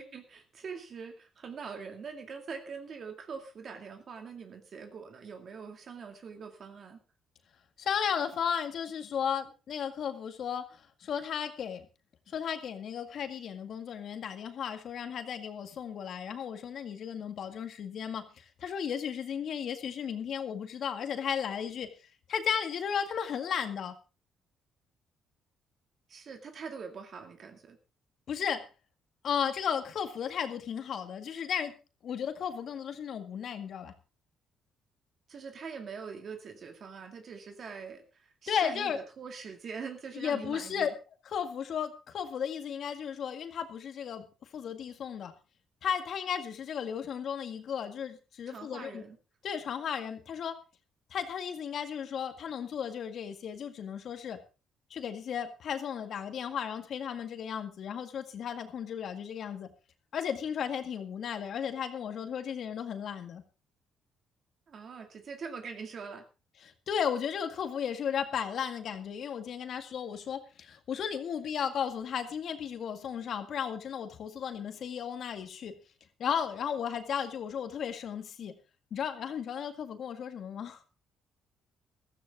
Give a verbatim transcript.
确实很恼人。那你刚才跟这个客服打电话，那你们结果呢？有没有商量出一个方案？商量的方案就是说，那个客服说说他给说他给那个快递点的工作人员打电话，说让他再给我送过来。然后我说：“那你这个能保证时间吗？”他说：“也许是今天，也许是明天，我不知道。”而且他还来了一句，他加了一句，他说：“他们很懒的。”是，他态度也不好，你感觉？不是，呃，这个客服的态度挺好的，就是但是我觉得客服更多的是那种无奈，你知道吧？就是他也没有一个解决方案，他只是在对，就善意的是拖时间，就是让你也不是满意。客服说客服的意思应该就是说，因为他不是这个负责递送的，他他应该只是这个流程中的一个，就是只是传负责这个话人。对，传话人。他说他他的意思应该就是说，他能做的就是这一些，就只能说是去给这些派送的打个电话，然后催他们这个样子，然后说其他他控制不了，就这个样子。而且听出来他也挺无奈的，而且他还跟我说，他说这些人都很懒的。哦，直接这么跟你说了。对，我觉得这个客服也是有点儿摆烂的感觉，因为我今天跟他说，我说我说你务必要告诉他，今天必须给我送上，不然我真的我投诉到你们 C E O 那里去。然后然后我还加了一句，我说我特别生气，你知道然后你知道那个客服跟我说什么吗？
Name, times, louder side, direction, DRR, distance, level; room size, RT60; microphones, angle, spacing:
voice 1, 0.0-7.0 26.1-27.8 35.3-40.9 48.5-49.2 64.7-66.2, right 5 dB, 50° right, 6 dB, 2.2 m, -43 dB
voice 2, 7.8-11.9 12.3-21.9 22.3-23.9 28.3-28.6 29.2-31.7 32.0-33.9 38.5-39.0 40.1-40.9 41.2-44.3 44.5-45.3 45.8-49.0 49.4-50.5 51.1-54.4 54.9-59.7 60.1-63.4 66.6-75.7 76.2-78.5 78.9-80.8, left 8 dB, 60° left, 8 dB, 2.0 m, -34 dB
15.0 x 14.0 x 3.6 m, 0.31 s
cardioid pair, 100°, 0 cm